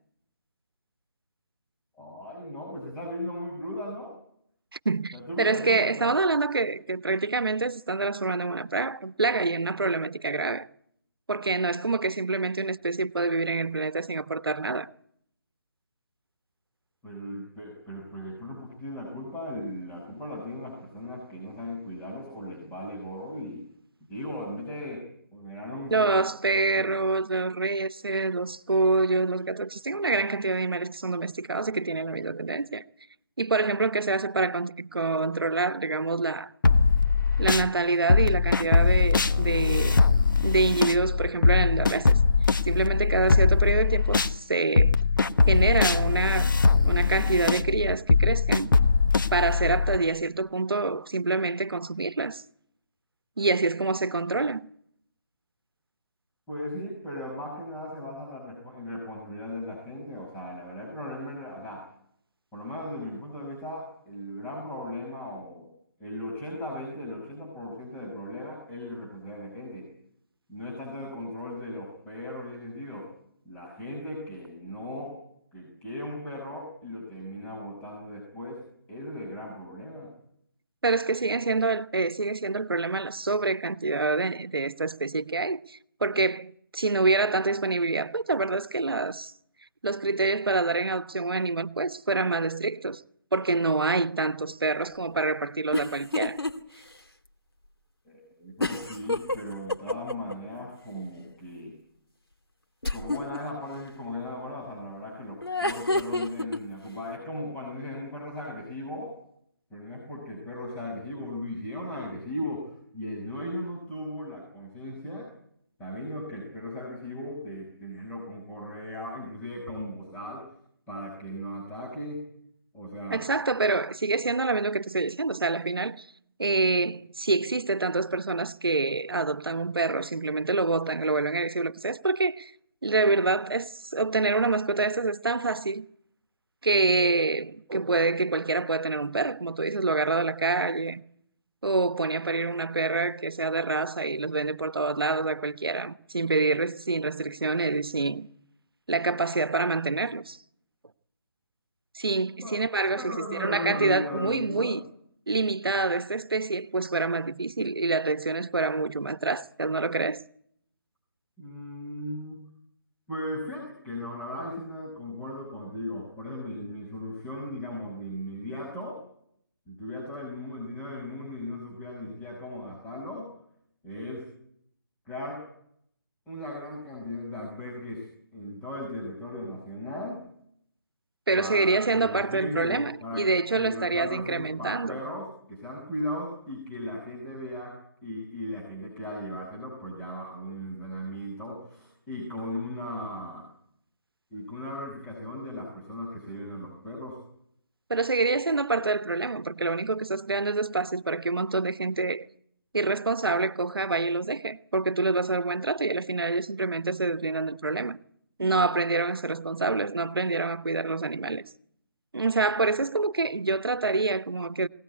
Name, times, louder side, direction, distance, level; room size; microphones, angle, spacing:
voice 1, 1.9-4.1 5.1-6.3 17.0-23.7 24.1-26.1 26.7-26.9 56.5-61.9 62.5-65.7 66.0-69.9 70.5-73.1 73.5-75.2 75.5-80.1 98.0-101.8 102.9-109.1 109.7-115.3 115.8-120.5 120.9-122.2 122.7-123.3 152.4-152.6 152.9-154.8 161.4-162.4 163.1-169.0 169.7-173.3 173.8-174.3 175.1-175.4 176.3-180.3 181.4-193.5 194.3-197.2, left 1 dB, 10° left, 5.5 m, -37 dB
voice 2, 4.8-10.7 11.3-14.9 25.9-32.8 33.4-36.5 37.4-40.0 40.4-42.2 42.7-45.0 45.5-46.5 46.8-48.8 49.3-52.4 53.4-54.7 80.8-89.3 89.8-93.0 93.3-96.4 123.1-126.1 126.4-132.5 132.8-135.9 136.6-141.0 141.6-148.3 148.9-150.4 151.9-154.8 155.3-160.2 181.3-185.0 197.9-202.2 202.7-208.0 208.4-211.4 212.1-214.7, right 3 dB, 75° right, 1.1 m, -26 dB
sound 1, 36.6-37.7 38.1-44.3 44.8-50.0, left 4 dB, 60° left, 1.3 m, -21 dB
sound 2, 95.7-96.5 96.9-97.0 98.6-100.3 102.8-103.4 105.4-106.6, left 2 dB, 90° left, 2.4 m, -28 dB
22.0 x 18.0 x 9.6 m
figure-of-eight pair, 150°, 12 cm